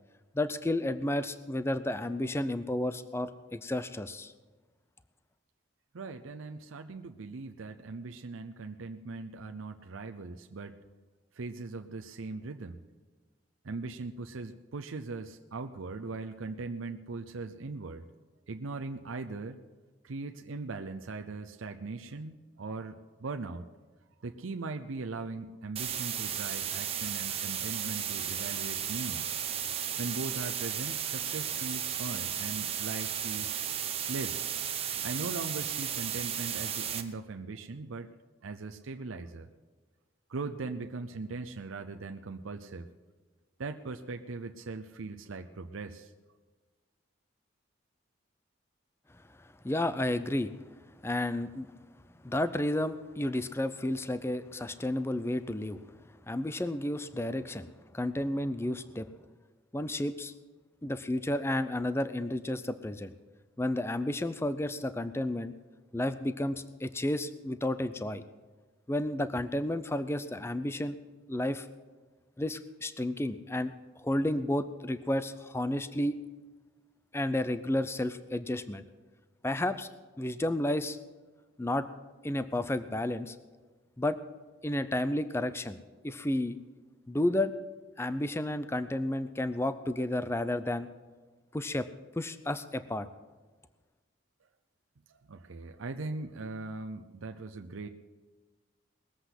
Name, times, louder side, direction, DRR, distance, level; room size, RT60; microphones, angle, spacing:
voice 1, 0.3-4.3 49.4-50.5 51.0-51.7 52.2-55.8 56.3-59.1 59.7-60.3 60.8-63.1 63.6-65.5 65.9-68.2 68.9-71.0 71.3-71.7 72.4-73.7 74.0-76.2 77.1-78.8 79.4-79.9 80.2-81.0 81.6-81.9 82.2-83.4 84.0-84.2 84.6-85.8 86.0-86.6 87.1-87.5 88.0-90.9 91.5-91.9 92.1-93.1, left 1 dB, 15° left, 12 dB, 0.5 m, -31 dB
voice 2, 5.9-10.7 11.3-12.8 13.6-18.0 18.5-19.6 20.0-23.7 24.2-29.3 30.0-33.6 34.1-34.5 35.0-38.1 38.4-39.5 40.3-42.9 43.6-46.1 95.1-97.9, right 3 dB, 90° right, 5 dB, 0.6 m, -39 dB
sound 1, 25.8-37.0, right 9 dB, 30° right, 0.8 m, -34 dB
20.0 x 8.1 x 5.9 m, 1.3 s
head